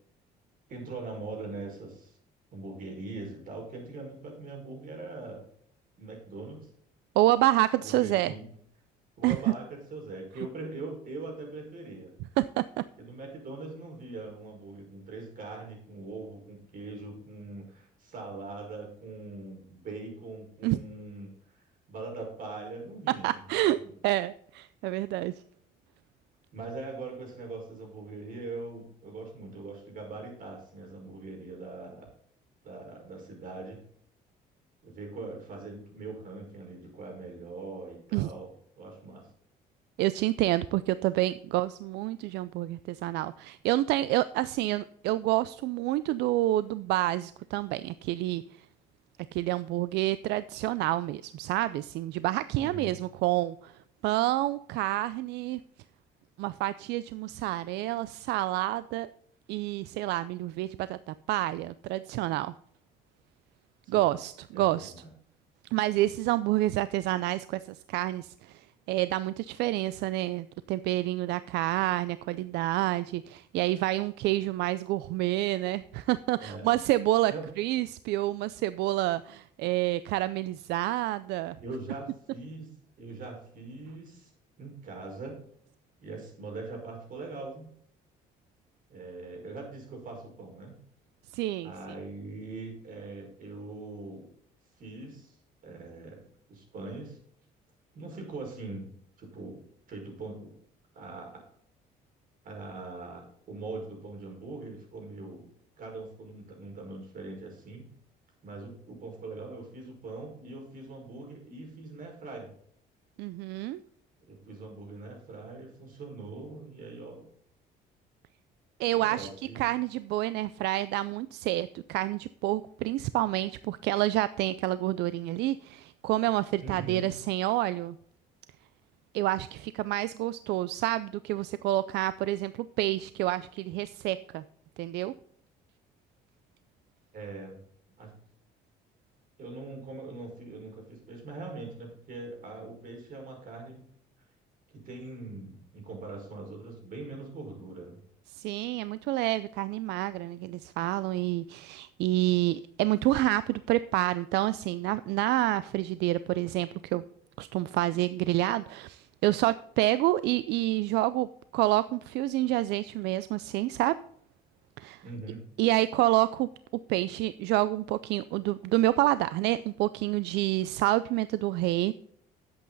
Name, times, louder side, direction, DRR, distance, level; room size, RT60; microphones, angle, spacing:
voice 1, 0.7-2.2 2.5-5.4 6.0-6.7 7.8-8.5 9.2-12.1 13.0-21.6 21.9-23.9 26.5-32.1 32.6-33.8 34.8-38.5 38.8-39.3 52.5-52.9 63.9-64.1 64.5-65.1 76.4-76.7 77.3-77.5 81.6-82.7 83.0-84.3 84.6-85.4 86.0-87.7 88.9-90.8 91.6-94.3 94.8-95.4 95.6-96.2 96.5-97.2 97.9-98.9 99.2-99.6 99.9-100.5 100.9-101.4 102.4-105.5 105.8-107.9 108.4-112.5 114.2-117.3 118.9-119.6 126.6-127.1 137.1-137.6 138.0-138.1 139.4-143.8 144.7-148.0 165.0-165.4, right 3 dB, 55° right, 1 dB, 5.3 m, -42 dB
voice 2, 7.2-8.3 9.2-9.4 12.4-12.6 20.6-20.8 23.2-23.8 24.0-25.3 38.1-38.3 40.0-48.4 49.3-53.7 54.0-55.6 56.4-59.1 59.5-62.5 63.9-64.9 65.7-81.6 91.3-91.7 113.2-113.8 118.8-119.3 119.6-128.0 129.1-134.4 134.8-135.1 148.3-157.0 157.4-164.0 164.8-165.0 165.6-166.5 166.9-171.9, right 16 dB, 85° right, 16 dB, 0.4 m, -28 dB
11.5 x 7.9 x 4.0 m, 0.65 s
cardioid pair, 110°, 17 cm